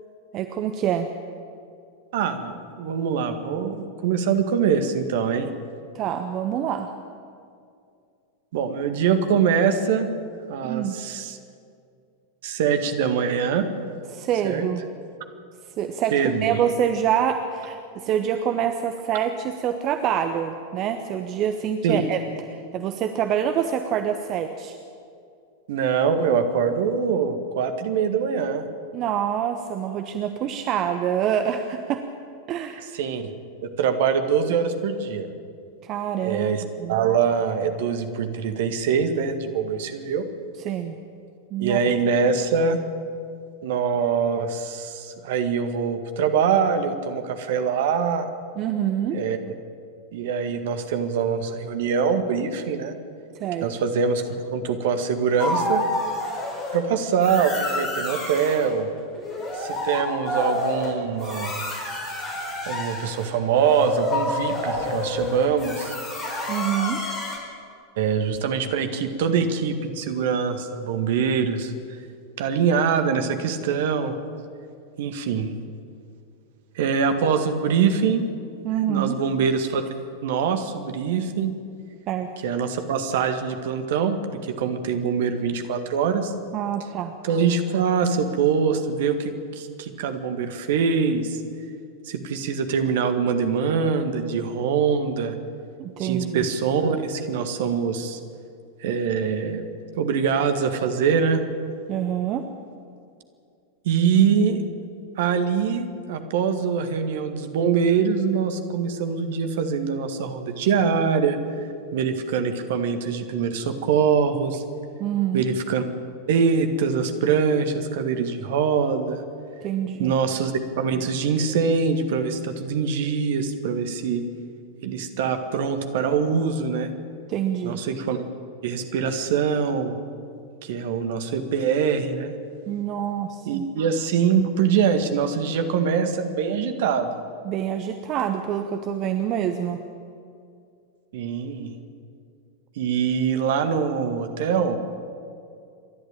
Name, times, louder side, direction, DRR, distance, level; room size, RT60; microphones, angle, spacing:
voice 1, 0.3-1.1 5.9-6.9 10.6-11.0 14.1-14.8 15.8-22.2 22.5-24.8 28.9-32.0 32.5-32.8 35.8-36.5 36.8-37.0 40.6-41.0 41.5-41.8 48.6-49.2 53.3-53.7 66.5-67.0 78.6-79.1 82.1-82.3 86.5-87.1 95.8-96.5 101.9-102.4 115.0-115.5 119.6-120.1 127.3-127.8 132.7-133.6 137.4-139.8, right 9 dB, 35° right, 7 dB, 1.1 m, -26 dB
voice 2, 2.1-5.5 8.5-10.1 10.5-11.4 12.4-13.6 14.4-14.7 16.1-16.6 21.8-22.0 25.7-28.6 32.9-33.3 33.6-35.3 36.2-36.6 36.9-40.2 41.6-42.8 43.6-48.3 49.1-49.4 50.1-52.9 53.6-54.2 54.5-55.8 56.7-58.9 59.6-61.6 62.7-65.9 68.0-71.7 72.4-74.2 75.0-75.5 76.8-78.2 78.9-79.8 80.2-81.5 82.4-86.3 87.2-91.4 92.1-95.3 96.0-98.2 98.8-99.6 100.0-101.4 103.9-104.6 105.2-111.4 111.9-114.6 115.3-115.8 116.3-119.2 120.0-124.2 124.8-126.9 127.6-128.2 128.6-130.0 130.6-132.3 133.5-137.2 141.1-141.7 142.8-144.7, right 6 dB, 55° right, 7 dB, 1.9 m, -23 dB
sound 1, 55.4-56.8 57.2-58.7 59.1-67.4, left 1 dB, 25° left, 4.8 m, -29 dB
28.0 x 12.0 x 9.0 m, 2.4 s
figure-of-eight pair, 90°, 0 cm